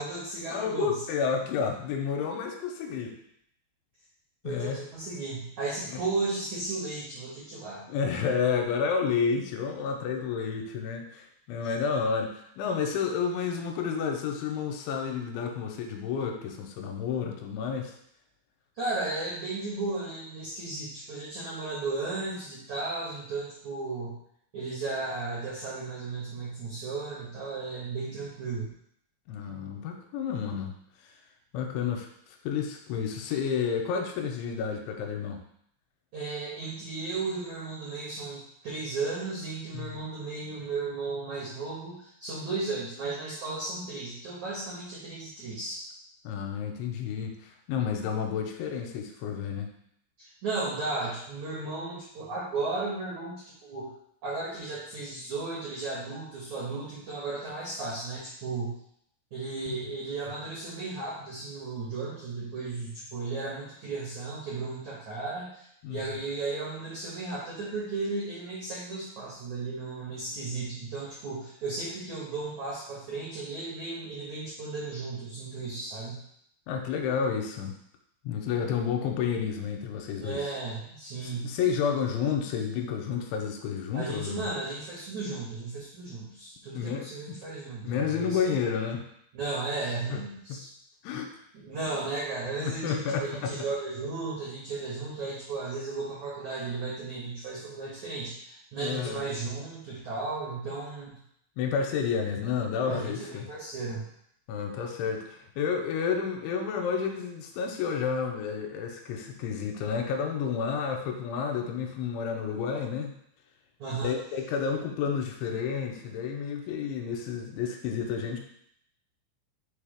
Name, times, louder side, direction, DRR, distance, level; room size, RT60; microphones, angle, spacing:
voice 1, 0.0-1.0 4.4-7.9 18.7-24.2 24.5-28.7 36.1-45.8 50.2-53.9 54.2-58.8 59.3-76.2 80.2-81.6 83.9-88.6 89.3-90.7 91.5-101.2 102.8-104.1 113.8-114.1, right 3 dB, 75° right, -6 dB, 1.6 m, -35 dB
voice 2, 0.5-3.1 4.4-4.8 5.9-6.0 7.9-17.9 29.3-30.8 31.0-31.1 31.5-32.1 32.4-35.4 39.7-40.0 46.2-49.7 59.7-59.8 65.8-66.2 76.7-77.8 78.3-80.4 81.2-84.5 86.7-87.1 87.8-89.1 90.1-90.2 90.5-90.6 91.0-91.3 92.6-93.5 98.8-99.2 101.6-103.5 104.5-113.1 113.9-118.4, left 6 dB, 85° left, 3 dB, 3.0 m, -30 dB
7.3 x 2.8 x 5.0 m, 0.71 s
omnidirectional pair, 5.5 m